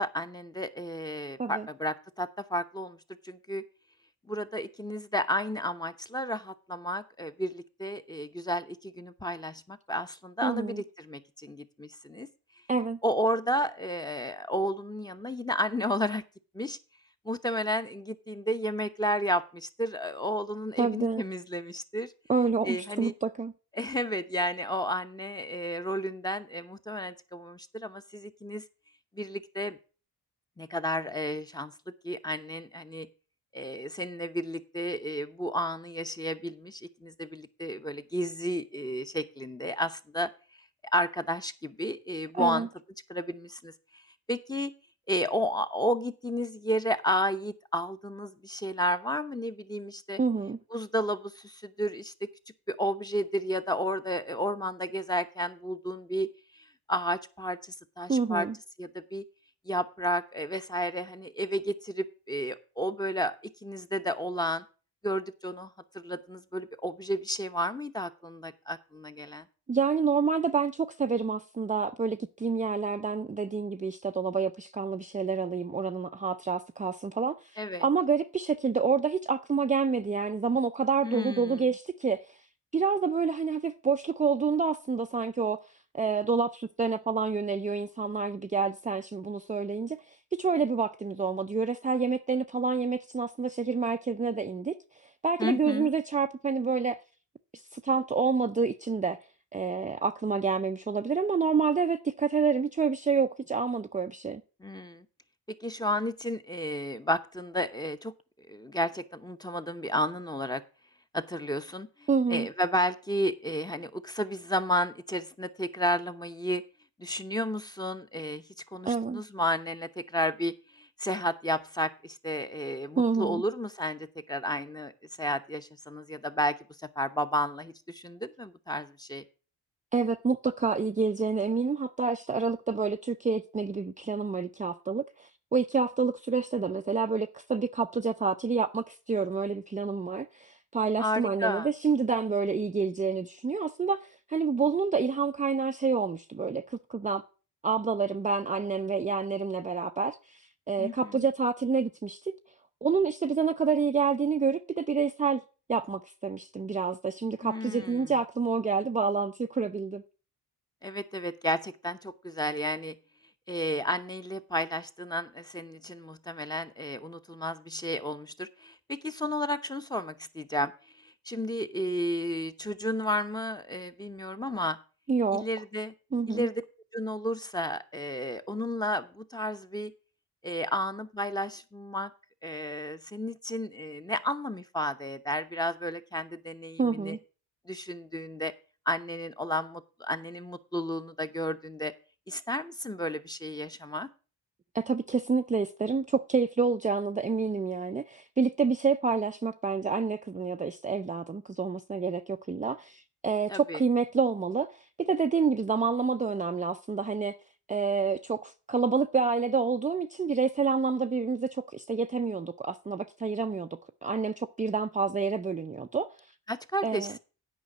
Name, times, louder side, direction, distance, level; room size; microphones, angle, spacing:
voice 1, 0.0-3.0 3.2-3.6 4.3-12.3 13.0-16.2 16.5-16.8 17.2-22.1 22.6-23.1 23.7-28.6 29.1-29.8 30.6-31.7 32.0-33.1 33.5-40.3 40.9-42.7 43.1-43.7 44.3-44.7 45.1-50.2 50.7-52.1 52.7-56.3 56.9-58.5 58.8-59.2 59.7-63.4 63.6-64.6 65.0-69.4 77.6-77.8 81.0-81.6 95.4-95.9 104.6-105.1 105.6-108.1 108.5-110.6 111.1-116.6 117.0-118.4 118.7-124.9 125.2-126.6 127.0-129.2 141.0-141.7 150.8-151.2 157.4-158.1 160.8-162.9 163.5-170.7 171.0-174.8 175.3-175.9 176.3-176.6 176.9-179.9 180.4-182.1 182.4-187.2 187.7-188.5 188.9-191.9 192.3-194.1 203.5-203.8 216.5-217.2, equal, 10° left, 0.8 m, -32 dB
voice 2, 10.4-10.8 12.7-13.0 20.8-21.2 22.3-23.5 42.3-42.7 50.2-50.6 58.1-58.6 69.7-82.2 82.7-85.6 85.9-90.0 90.3-94.8 95.2-97.0 97.7-99.2 99.5-104.4 112.1-112.5 118.8-119.2 123.0-123.4 129.9-147.2 147.6-152.3 152.8-155.4 155.7-160.0 175.1-175.4 176.1-176.5 186.8-187.2 194.7-207.4 207.7-213.7 214.0-216.1 216.8-217.1, right 5 dB, 20° right, 0.4 m, -28 dB
9.4 x 5.1 x 7.4 m
cardioid pair, 80°, 39 cm